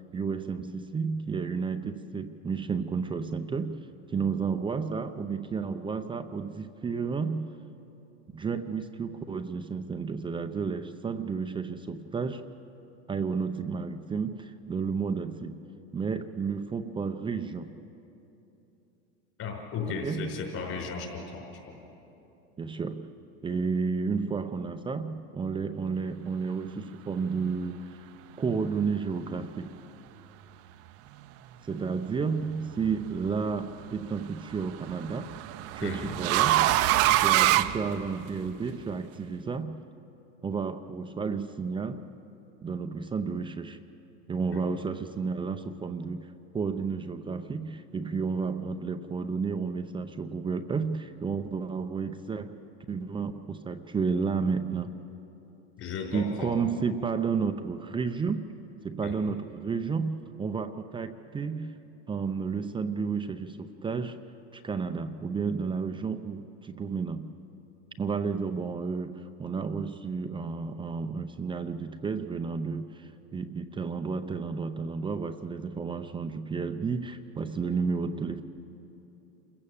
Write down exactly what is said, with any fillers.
U S M C C, qui est United States Mission Control Center, qui nous envoie ça, ou bien qui envoie ça aux différents Joint Rescue Coordination Center, c'est-à-dire les centres de recherche et sauvetage aéronautique maritime dans le monde entier, mais ils le font par région. Ah, ok, OK? c'est c'est par région, je comprends, je comprends. Bien sûr. Et une fois qu'on a ça, on les, on les, on les reçoit sous forme de coordonnées géographiques. C'est-à-dire, si là étant situé au Canada, c'est ce là, tu as dans le P L D, tu as activé ça, on va recevoir le signal dans notre centre de recherche. Et on va recevoir ce signal-là sous forme de coordonnées géographiques. Et puis, on va prendre les coordonnées, on met ça sur Google Earth et on va voir exactement où ça tu es là maintenant. Je Et comme comprends. c'est pas dans notre région, c'est pas dans notre région, on va contacter euh, le centre de recherche et sauvetage du Canada, ou bien dans la région où tu te trouves maintenant. On va leur dire, bon, euh, on a reçu un, un- un signal de détresse venant de et- et tel endroit, tel endroit, tel endroit. Voici les informations du P L D, voici le numéro de téléphone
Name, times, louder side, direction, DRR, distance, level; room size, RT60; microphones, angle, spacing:
voice 1, 0.1-3.8 4.1-7.5 8.3-12.4 13.1-15.6 15.9-17.7 19.9-20.4 22.6-23.1 23.4-27.9 28.4-29.8 31.6-35.3 35.7-36.7 37.1-39.7 40.4-42.0 42.6-43.8 44.3-46.3 46.5-52.6 52.9-55.0 56.1-58.5 58.8-61.8 62.1-64.2 64.5-67.3 68.0-78.4, right 5 dB, 15° right, 8 dB, 0.6 m, -32 dB
voice 2, 19.4-21.8 35.8-36.1 44.5-44.7 55.8-56.5 59.0-59.4, left 5 dB, 50° left, 1 dB, 5.2 m, -36 dB
sound 1, 32.6-33.1 34.5-38.5, right 15 dB, 50° right, 0.7 m, -25 dB
27.5 x 15.5 x 7.1 m, 3.0 s
supercardioid pair, 125°, 31 cm